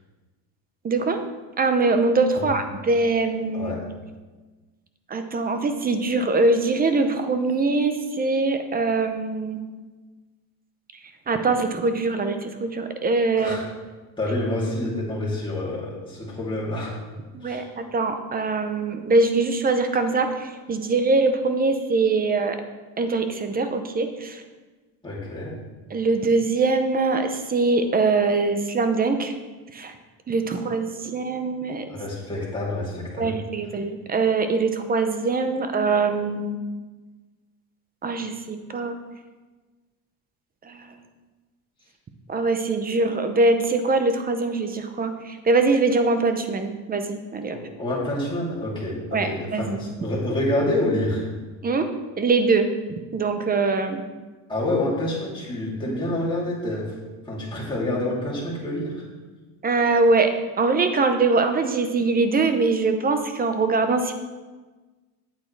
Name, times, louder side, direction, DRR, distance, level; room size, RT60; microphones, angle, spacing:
voice 1, 0.8-1.2 1.6-3.7 5.1-9.6 11.3-13.6 17.3-22.6 23.0-24.4 25.9-29.3 29.7-29.9 30.3-31.9 33.2-36.6 38.0-39.0 40.7-40.9 42.3-47.6 49.1-49.8 51.6-51.9 52.2-52.7 53.1-54.0 59.6-64.2, right 3 dB, 25° right, 8 dB, 0.7 m, -23 dB
voice 2, 3.5-3.9 13.4-13.7 14.2-17.0 17.4-17.7 25.0-25.6 31.9-33.4 47.5-51.3 54.5-57.0 57.2-59.0, left 1 dB, 10° left, -6 dB, 2.8 m, -27 dB
8.8 x 8.2 x 3.3 m, 1.3 s
cardioid pair, 130°, 38 cm